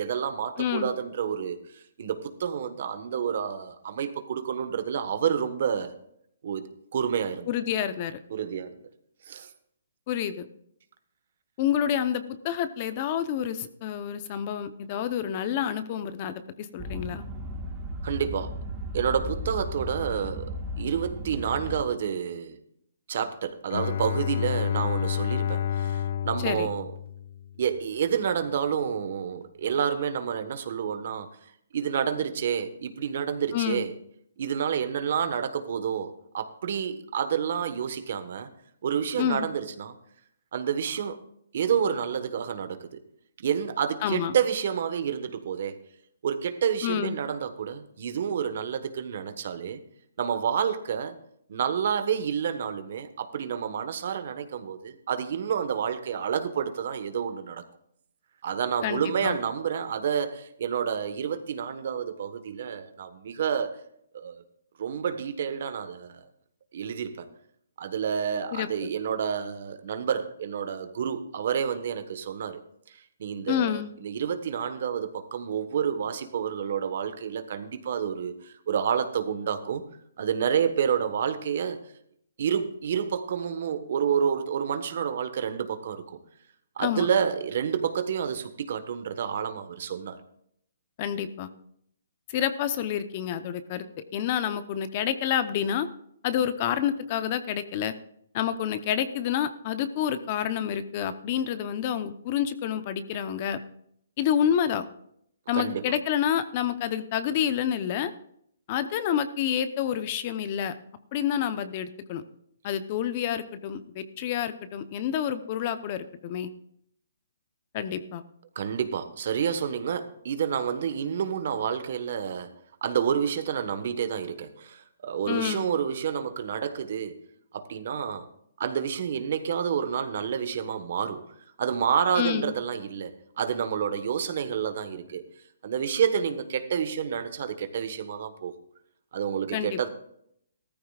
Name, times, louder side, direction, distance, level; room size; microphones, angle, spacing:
voice 1, 0.0-5.9 6.4-6.6 6.9-7.5 8.3-8.8 9.3-9.5 18.0-18.6 18.9-22.6 23.1-26.9 27.6-31.3 31.7-33.9 34.4-38.5 38.8-40.0 40.5-41.2 41.5-43.0 43.4-45.8 46.2-49.8 50.2-51.1 51.5-57.6 58.4-63.7 64.1-64.4 64.8-66.2 66.7-67.3 67.8-72.6 73.2-79.8 80.2-81.8 82.4-86.2 86.8-90.2 105.5-106.0 118.5-122.5 122.8-127.2 127.5-128.3 128.6-131.2 131.6-135.2 135.6-138.5 139.1-139.9, right 7 dB, 55° right, 1.3 m, -29 dB
voice 2, 0.6-0.9 7.5-8.2 10.1-10.5 11.6-17.2 26.4-26.7 33.5-33.8 39.2-39.5 44.0-44.4 46.8-47.2 58.8-59.4 68.5-68.7 73.5-73.9 86.8-87.1 91.0-91.5 92.3-93.9 94.1-95.9 96.2-97.9 98.3-103.6 104.2-104.8 105.5-108.1 108.7-110.7 111.1-112.2 112.6-116.5 117.7-118.2 125.3-125.7 132.1-132.5 139.5-139.9, left 9 dB, 35° left, 0.8 m, -28 dB
sound 1, 16.8-21.8, equal, 20° right, 1.5 m, -35 dB
Bowed string instrument, 23.7-27.6, left 9 dB, 50° left, 0.4 m, -29 dB
15.5 x 14.0 x 2.4 m
hypercardioid pair, 160°, 0 cm